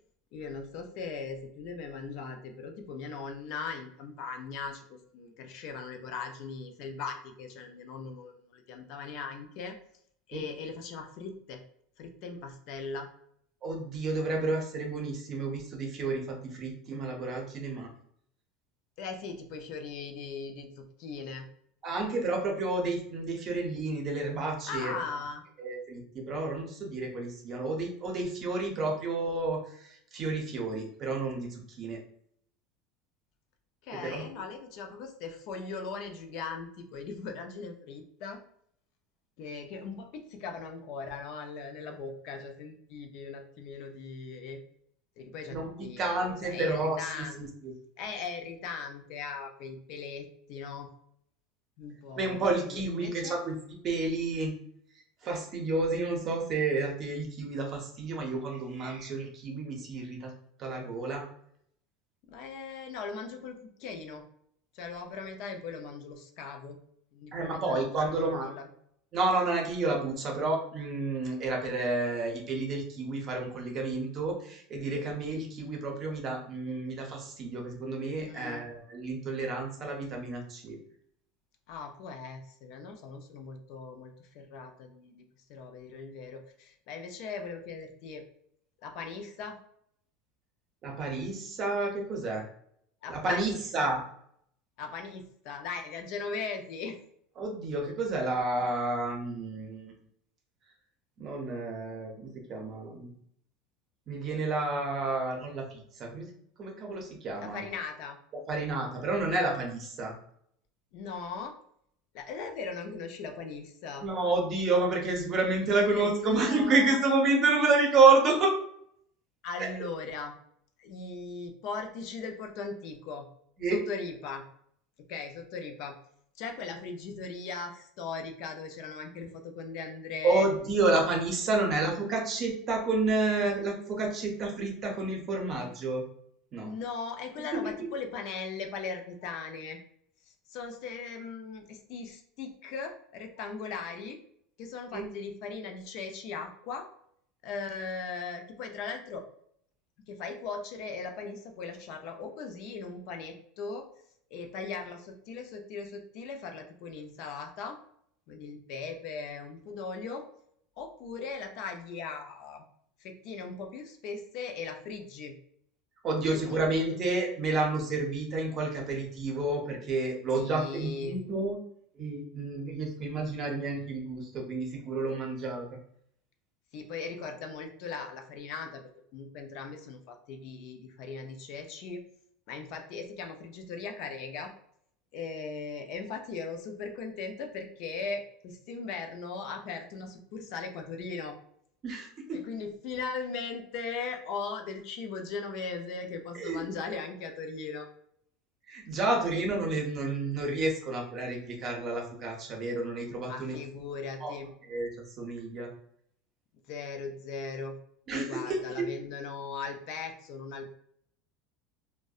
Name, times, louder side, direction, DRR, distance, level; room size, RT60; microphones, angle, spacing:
voice 1, 0.3-9.8 10.3-11.6 12.0-13.1 19.0-21.5 24.7-25.4 33.8-38.4 39.4-44.6 45.2-47.5 48.0-50.9 51.8-53.4 62.3-64.2 64.7-66.8 67.1-68.7 78.3-78.6 81.7-85.2 85.5-88.2 88.8-89.6 93.0-93.9 94.8-97.0 107.4-108.2 110.9-111.5 112.1-114.0 115.7-117.0 119.4-120.3 120.8-123.3 123.7-124.4 125.1-126.0 126.4-130.5 136.6-139.8 140.3-144.2 144.6-146.9 147.4-149.2 150.1-153.9 154.3-157.8 158.3-160.3 160.8-162.6 163.0-165.4 166.3-167.0 170.3-171.2 176.7-178.8 179.1-182.0 182.5-184.5 185.1-191.4 192.3-197.9 203.3-204.5 206.7-207.8 208.1-210.8, left 5 dB, 55° left, 5 dB, 0.4 m, -39 dB
voice 2, 13.6-17.9 21.8-25.0 25.6-32.0 33.9-34.3 45.5-45.7 46.0-47.7 52.1-53.6 53.8-54.5 55.2-60.3 60.6-61.2 67.3-68.5 69.1-80.8 90.8-92.4 93.1-94.0 97.4-99.9 101.2-103.1 104.1-106.3 106.6-107.6 108.3-110.1 114.0-118.5 119.8-119.9 123.6-123.8 130.2-136.0 136.5-136.7 137.5-137.9 144.9-145.1 166.0-171.6 172.0-175.7 191.8-192.4 196.4-196.6 198.7-203.6 204.2-204.3 204.7-205.7 208.1-208.9, right 3 dB, 35° right, 1 dB, 0.6 m, -30 dB
2.6 x 2.1 x 2.3 m, 0.65 s
supercardioid pair, 145°, 0 cm